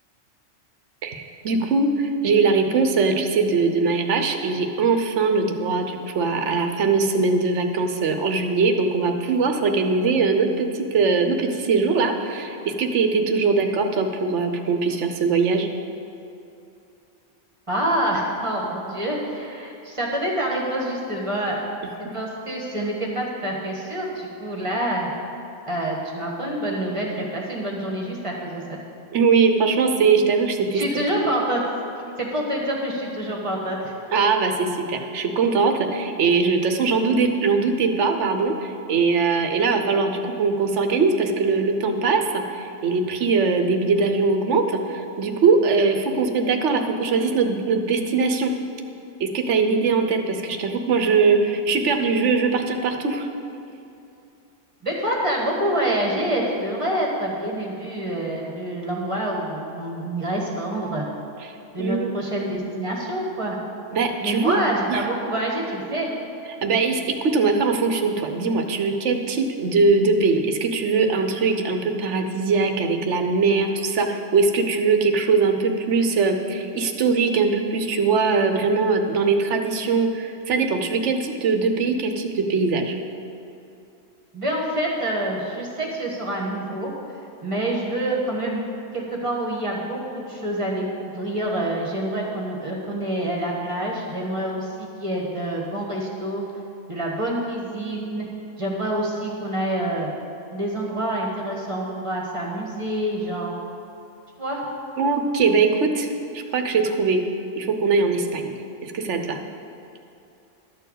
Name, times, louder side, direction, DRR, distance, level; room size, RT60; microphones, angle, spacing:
voice 1, 1.0-15.7 29.1-30.8 34.1-48.5 49.2-53.3 61.4-61.5 61.8-62.1 63.9-64.6 64.9-65.0 66.6-83.0 105.0-107.2 107.6-108.5 108.8-109.4, right 4 dB, 70° right, 5 dB, 1.1 m, -21 dB
voice 2, 17.7-21.6 22.0-25.1 25.7-28.8 30.7-31.6 32.2-33.9 54.8-61.1 61.7-63.6 64.2-66.1 84.3-88.6 88.9-96.4 96.9-98.3 98.6-100.1 100.5-103.5 104.4-104.6, right 1 dB, 25° right, -2 dB, 1.5 m, -27 dB
12.5 x 4.6 x 8.0 m, 2.7 s
omnidirectional pair, 1.3 m